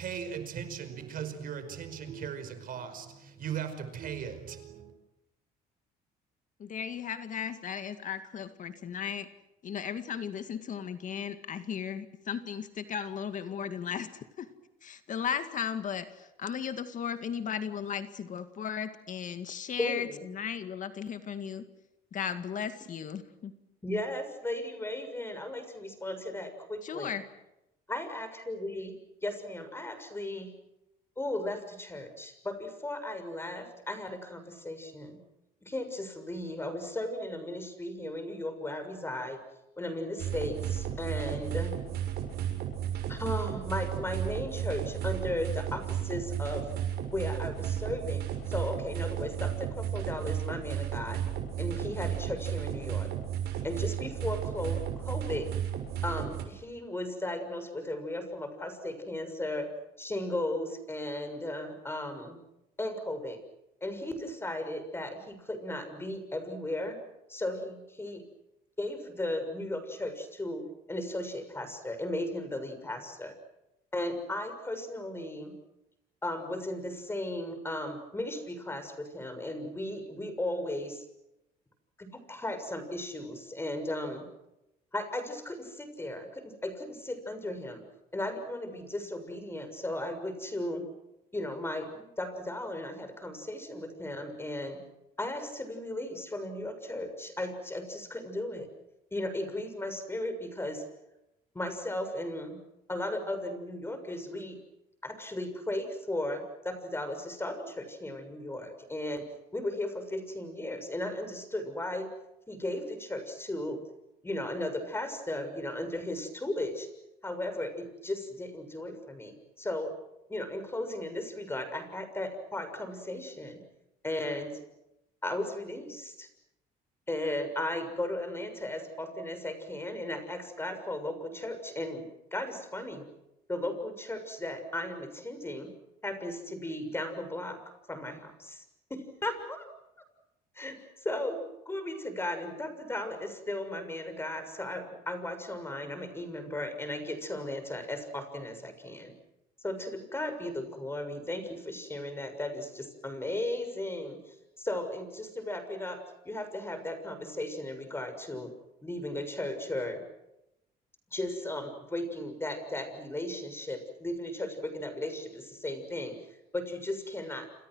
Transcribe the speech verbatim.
Pay attention, because your attention carries a cost. You have to pay it. There you have it, guys. That is our clip for tonight. You know, every time you listen to them again, I hear something stick out a little bit more than last the last time. But I'm going to yield the floor if anybody would like to go forth and share tonight. We'd love to hear from you. God bless you. Yes, Lady Raven. I'd like to respond to that quickly. Sure. I actually, yes, ma'am. I actually, ooh, left the church. But before I left, I had a conversation. You can't just leave. I was serving in a ministry here in New York where I reside when I'm in the States. And um, my, my main church under the offices of where I was serving. So, okay, in other words, Doctor Crocodile is my man of God, and he had a church here in New York. And just before COVID, um, he was diagnosed with a rare form of prostate cancer, shingles, and uh, um, and COVID. And he decided that he could not be everywhere, so he he gave the New York church to an associate pastor and made him the lead pastor. And I personally um, was in the same um, ministry class with him, and we we always had some issues, and um, I, I just couldn't sit there. I couldn't I couldn't sit under him, and I didn't want to be disobedient. So I went to, you know, my Doctor Dollar, and I had a conversation with him, and I asked to be released from the New York church. I I just couldn't do it. You know, it grieved my spirit because myself and a lot of other New Yorkers, we actually prayed for Doctor Dollar to start a church here in New York. And we were here for fifteen years. And I understood why he gave the church to, you know, another pastor, you know, under his tutelage. However, it just didn't do it for me. So, you know, in closing in this regard, I had that hard conversation and I was released. And I go to Atlanta as often as I can, and I ask God for a local church. And God is funny. The local church that I am attending happens to be down the block from my house. So glory to God. And Doctor Dollar is still my man of God. So I, I watch online. I'm an e-member, and I get to Atlanta as often as I can. So to the God be the glory. Thank you for sharing that. That is just amazing. So, and just to wrap it up, you have to have that conversation in regard to leaving a church or just um, breaking that that relationship. Leaving the church, breaking that relationship is the same thing, but you just cannot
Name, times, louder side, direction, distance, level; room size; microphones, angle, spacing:
voice 1, 0.0-4.9, right 8 dB, 55° right, 5.3 m, -38 dB
voice 2, 6.6-9.3 9.6-14.5 14.8-21.7 22.1-23.5 26.8-27.2, left 8 dB, 50° left, 2.1 m, -36 dB
voice 3, 19.8-20.3 23.8-27.1 27.9-29.0 29.2-30.5 31.2-35.2 35.6-39.4 39.8-41.8 43.1-46.7 47.1-51.2 51.6-53.1 53.6-55.5 56.0-59.7 60.0-62.4 62.8-63.4 63.8-67.0 67.3-68.2 68.8-73.3 73.9-75.5 76.2-81.1 82.0-84.3 84.9-87.8 88.1-90.9 91.3-94.8 95.2-98.7 99.1-100.8 101.5-102.6 102.9-104.6 105.0-112.1 112.5-113.8 114.2-116.9 117.2-119.9 120.3-123.6 124.0-124.6 125.2-126.3 127.1-132.0 132.3-133.1 133.5-135.7 136.0-137.6 137.9-138.6 138.9-139.7 140.5-149.1 149.6-158.5 158.8-160.0 161.1-167.5, left 1 dB, 15° left, 6.6 m, -36 dB
sound 1, 40.2-56.4, right 10 dB, 75° right, 6.7 m, -33 dB
29.5 x 28.0 x 6.4 m
cardioid pair, 110°, 17 cm